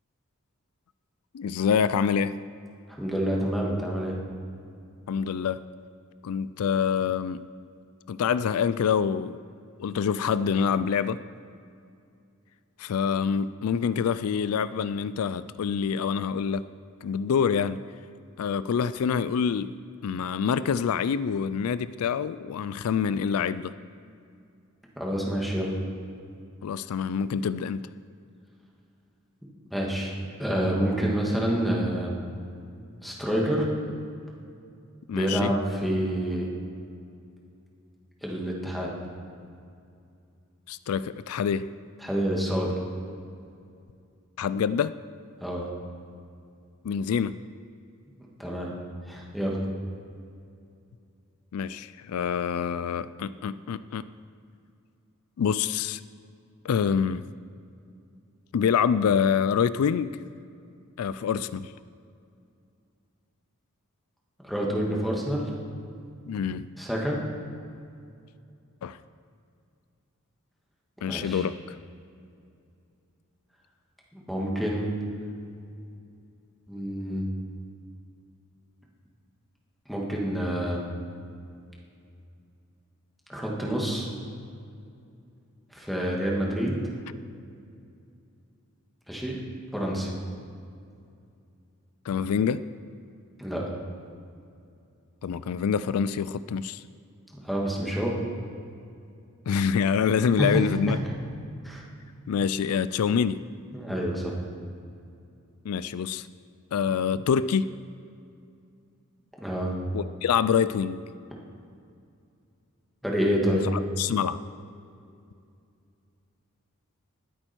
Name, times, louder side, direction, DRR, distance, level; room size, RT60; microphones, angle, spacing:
voice 1, 1.3-2.4 5.1-5.6 6.2-7.4 8.1-9.4 9.8-11.2 12.8-16.7 17.0-17.8 18.4-19.7 20.0-23.7 26.6-27.8 35.1-35.5 40.7-41.7 44.4-45.0 46.8-47.3 51.5-54.1 55.4-56.0 56.6-57.2 58.5-60.2 61.0-61.7 66.3-66.7 68.8-69.0 71.0-71.6 92.1-92.6 95.2-96.8 99.5-101.0 102.3-103.4 105.6-106.3 106.7-107.7 109.9-111.0 113.5-114.4, left 7 dB, 85° left, 16 dB, 0.4 m, -26 dB
voice 2, 2.9-4.1 25.0-25.7 29.7-30.1 30.4-32.1 33.0-33.7 35.1-36.5 38.2-38.9 42.0-42.7 45.4-45.7 48.4-48.7 49.1-49.6 64.4-65.5 66.8-67.2 71.1-71.4 74.1-74.9 76.7-77.3 79.9-80.8 83.3-84.1 85.7-86.8 89.1-89.4 89.7-90.1 93.4-93.6 97.4-98.1 100.4-100.9 101.6-101.8 103.7-104.3 109.4-109.7 113.0-113.6, equal, ahead, -3 dB, 2.1 m, -27 dB
20.5 x 8.8 x 4.5 m, 2.5 s
head